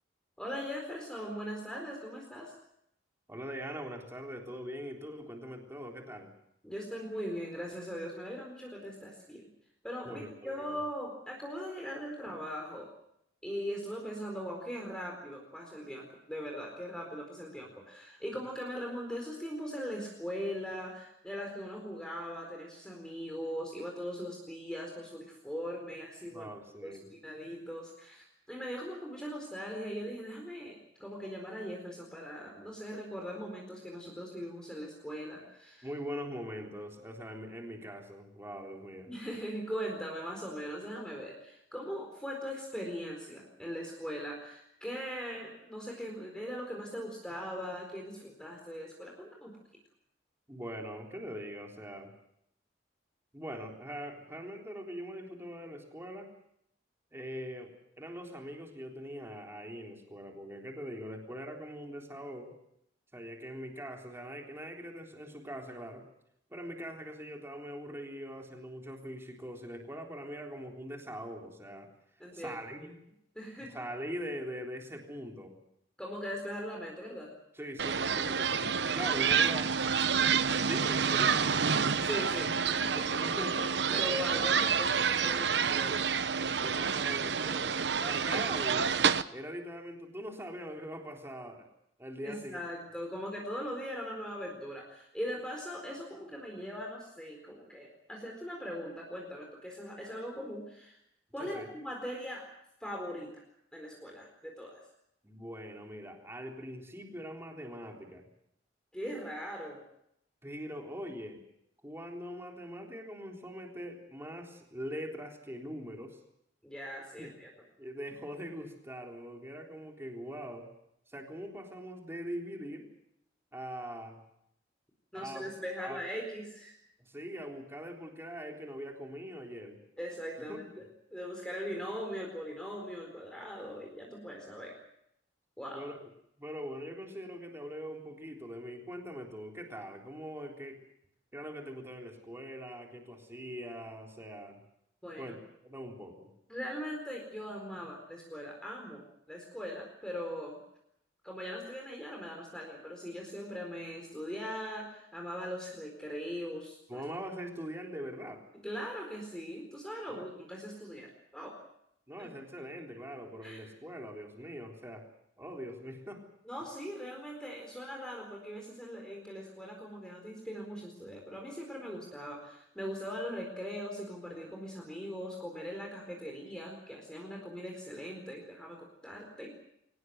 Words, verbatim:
Hola Jefferson, buenas tardes, ¿cómo estás? Hola Diana, buenas tardes, ¿todo bien? ¿Y tú? Cuéntame todo, ¿qué tal? Yo estoy muy bien, gracias a Dios. Me alegra mucho que te estés bien. Pero mira, Muy, muy bien. yo acabo de llegar del trabajo y estuve pensando, wow, qué rápido pasa el tiempo, de verdad, qué rápido pasa el tiempo. Y como que me remonté a esos tiempos en la escuela, de las que uno jugaba, tenía sus amigos, iba todos los días con su uniforme, así Wow, bonitos, sí. peinaditos. Y me dio como que mucha nostalgia y yo dije, déjame como que llamar a Jefferson para, no sé, recordar momentos que nosotros vivimos en la escuela. Muy buenos momentos, o sea, en, mi en mi caso. Wow, Dios mío. Cuéntame más o menos, déjame ver. ¿Cómo fue tu experiencia en la escuela? ¿Qué, no sé, qué era lo que más te gustaba? ¿Qué disfrutaste de la escuela? Cuéntame un poquito. Bueno, ¿qué te digo? O sea, bueno, ja- realmente lo que yo me disfrutaba de la escuela eh, eran los amigos que yo tenía ahí en la escuela, porque, ¿qué te digo? La escuela era como un desahogo, o sea, ya que en mi casa, o sea, nadie, que nadie quería estar en su casa, claro, pero en mi casa, qué sé yo, estaba muy aburrido, haciendo mucho físico, y la escuela para mí era como un desahogo, o sea, Entiendo. salí, salí de, de, de ese punto. Como que despejar la mente, ¿verdad? Sí, sí, claro, porque, claro, uno iba, dime, disculpa. Sí, sí. Pero algo que parece que se me escuchó. Entonces, o sea, nada, era literalmente, tú no sabías lo que iba a pasar al día siguiente. Exacto, como que todos los días era una nueva aventura. Y de paso, eso como que me lleva, no sé, como que a hacerte una pregunta, cuéntame, porque eso es, es algo común. Sí, ¿Cuál era tu sí. materia favorita en la escuela de todas? Bueno, mira, al principio era matemática, Qué raro. pero oye, cuando matemática comenzó a meter más letras que números, Ya, sí, entiendo. dejó de gustarme, porque era como que, wow, o sea, ¿cómo pasamos de dividir a, No sé a, despejar la a, X. sí, a buscar el por qué era él que no había comido ayer? Exactamente. De buscar el binomio, el polinomio, el cuadrado, y ya tú puedes saber. Wow. Pero, pero bueno, yo considero que te hablé un poquito de mí. Cuéntame tú, ¿qué tal? ¿Cómo, qué, qué era lo que te gustaba en la escuela? ¿Qué tú hacías? O sea, Bueno. cuéntame, cuéntame un poco. Realmente yo amaba la escuela, amo la escuela, pero como ya no estoy en ella, no me da nostalgia. Pero sí, yo siempre amé estudiar, amaba los recreos. ¿Cómo amabas a estudiar de verdad? Claro que sí, tú sabes lo No, bueno que es estudiar. Wow. no, es excelente, claro, pero en la escuela, Dios mío, o sea, oh, Dios mío. No, sí, realmente suena raro porque hay veces en, en que la escuela como que no te inspira mucho a estudiar, pero a mí siempre me gustaba. Me gustaban los recreos y compartir con mis amigos, comer en la cafetería, que hacían una comida excelente, déjame contarte.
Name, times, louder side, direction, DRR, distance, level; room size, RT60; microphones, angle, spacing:
voice 1, 0.4-2.5 6.6-9.5 9.8-12.9 13.4-26.5 26.8-35.9 39.1-49.6 72.2-72.9 73.3-73.8 76.0-77.3 82.0-83.2 83.9-86.0 92.2-101.0 101.3-102.5 102.8-103.4 103.7-104.8 108.9-109.8 116.6-117.5 125.1-126.7 130.0-134.8 135.6-135.8 145.0-145.3 146.5-150.6 151.2-157.0 158.6-161.6 162.2-162.3 163.4-163.7 166.4-179.5, equal, 5° left, 0 dB, 4.3 m, -40 dB
voice 2, 3.3-6.3 10.0-10.8 26.3-27.0 35.8-39.1 50.5-52.1 53.3-56.3 57.1-62.5 63.1-66.1 66.5-71.9 72.3-72.9 73.6-75.5 77.5-79.7 80.2-81.7 83.2-84.2 86.4-88.9 89.3-91.7 92.0-92.6 101.4-101.7 105.2-108.2 110.4-111.4 111.8-116.2 117.2-117.3 117.8-120.7 121.1-122.9 123.5-124.2 125.1-125.5 125.8-126.0 127.0-129.8 130.4-130.7 135.7-136.0 136.4-140.8 141.3-144.6 145.2-145.4 145.6-146.3 156.9-158.4 160.1-160.3 162.1-165.1 165.4-166.2, equal, 15° right, 1 dB, 3.6 m, -42 dB
newjersey OC ferriswheelground, 77.8-89.2, right 6 dB, 65° right, 0.9 m, -28 dB
23.5 x 19.0 x 7.9 m, 0.76 s
head